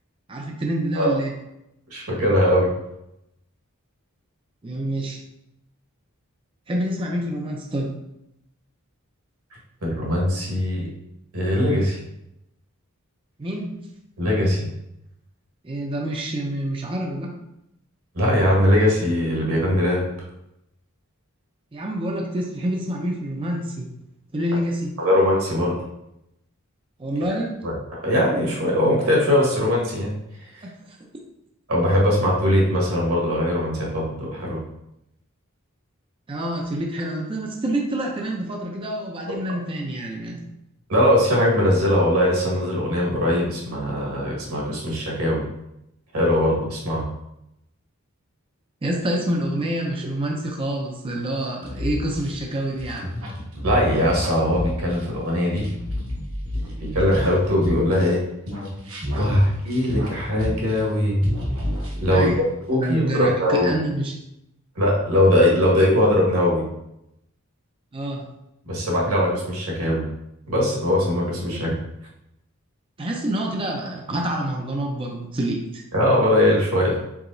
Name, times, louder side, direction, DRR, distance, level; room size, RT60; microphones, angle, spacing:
voice 1, 0.3-1.3 4.6-5.2 6.7-8.0 13.4-13.8 15.6-17.3 21.7-23.9 24.3-24.9 27.0-27.5 30.6-31.0 36.3-40.4 48.8-53.1 59.1-59.4 62.1-62.4 62.8-64.1 67.9-68.3 71.5-71.6 73.0-75.8, right 1 dB, 25° right, 0 dB, 0.5 m, -27 dB
voice 2, 1.9-2.7 9.8-10.9 11.3-12.0 14.2-14.7 18.1-20.0 25.0-25.8 27.6-27.7 28.0-30.1 31.7-34.6 39.3-39.4 40.9-45.5 46.1-47.0 53.6-55.6 56.5-58.2 59.1-61.3 62.0-62.3 62.7-63.7 64.7-66.7 68.7-70.0 70.5-71.7 75.9-77.0, left 1 dB, 90° right, -3 dB, 1.6 m, -20 dB
sound 1, 51.6-58.2 58.5-61.0 61.2-62.3, left 1 dB, 70° right, 1.3 m, -30 dB
4.7 x 4.0 x 2.6 m, 0.84 s
head